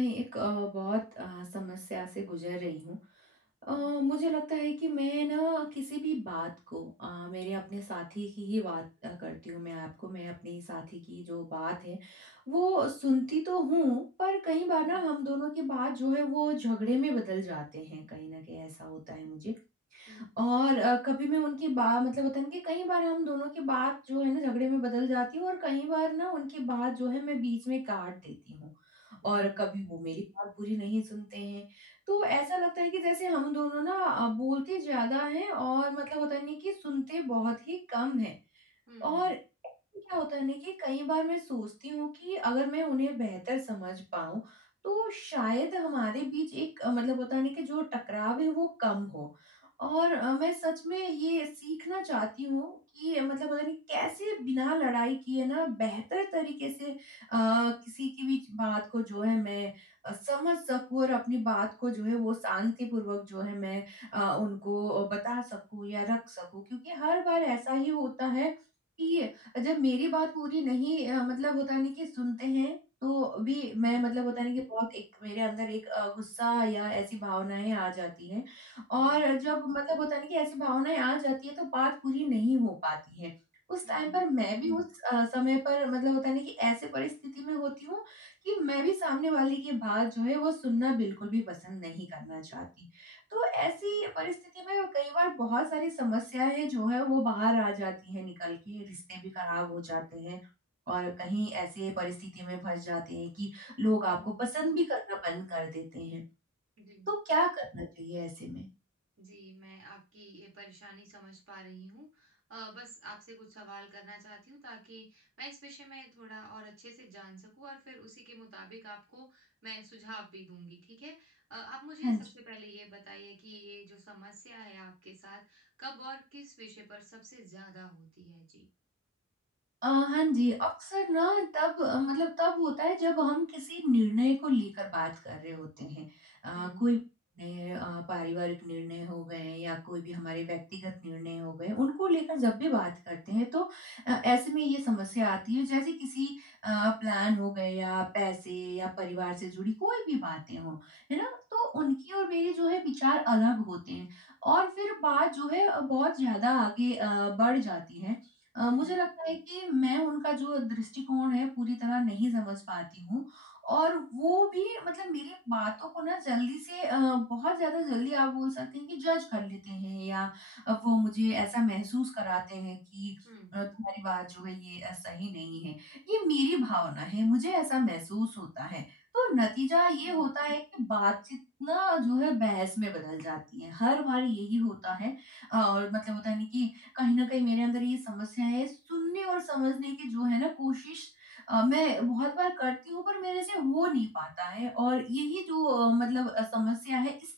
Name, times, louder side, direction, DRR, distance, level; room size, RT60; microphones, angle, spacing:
voice 1, 0.0-3.0 3.7-19.5 19.9-28.7 29.2-38.3 39.0-39.4 40.1-44.6 44.8-65.4 65.7-68.5 69.0-72.8 73.0-83.3 83.7-87.1 87.4-100.4 100.9-106.2 107.1-108.7 122.0-122.2 129.8-137.0 137.4-158.1 158.5-173.1 173.5-178.8 179.1-197.1, equal, 40° right, -2 dB, 0.9 m, -31 dB
voice 2, 38.9-39.3 73.8-74.1 78.9-79.2 83.8-84.2 104.1-104.4 106.8-107.1 109.2-128.6 136.5-136.9 158.7-158.9 173.2-173.5 180.0-180.2, right 2 dB, 90° right, 0 dB, 1.1 m, -49 dB
2.5 x 2.2 x 3.3 m, 0.27 s
head